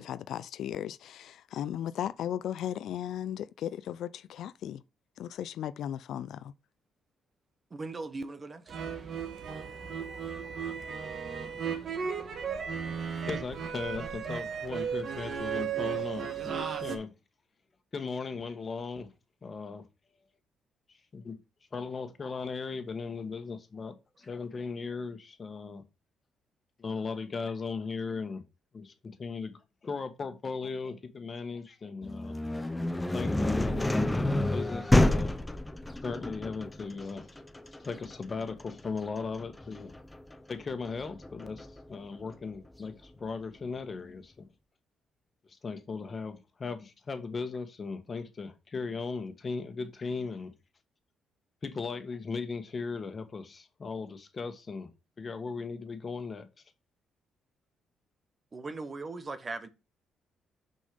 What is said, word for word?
I've had the past two years. Um, and with that, I will go ahead and get it over to Kathy. It looks like she might be on the phone, though. Wendell, do you want to go next? Yes, I could. I thought I wasn't sure if Kathy was on the phone or not. Uh, good morning, Wendell Long. Uh, Charlotte, North Carolina area. Been in the business about seventeen years. Uh, known a lot of guys on here, and we just continue to grow our portfolio, keep it managed, and uh, thank the business. Uh, currently having to uh, take a sabbatical from a lot of it to take care of my health, but that's uh, working, making some progress in that area. So just thankful to have have have the business, and thanks to carry on and team, a good team, and people like these meetings here to help us all discuss and figure out where we need to be going next. Well, Wendell, we always like having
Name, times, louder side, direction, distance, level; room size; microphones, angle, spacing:
voice 1, 0.0-4.8 5.2-6.5, left 10 dB, 75° left, 0.4 m, -36 dB
voice 2, 7.7-8.8 58.5-59.7, right 3 dB, 30° right, 1.0 m, -39 dB
sound 1, 8.7-17.0, right 7 dB, 50° right, 1.7 m, -35 dB
voice 3, 13.2-17.1 17.9-19.1 19.4-19.8 21.1-21.4 21.7-25.8 26.8-28.4 28.7-32.4 33.1-34.0 34.5-35.4 36.0-37.3 37.8-39.9 40.5-44.5 45.5-50.5 51.6-56.5, left 4 dB, 35° left, 1.5 m, -37 dB
sound 2, 32.0-41.8, left 1 dB, 10° left, 0.7 m, -29 dB
6.4 x 5.5 x 5.3 m
cardioid pair, 90°, 0 cm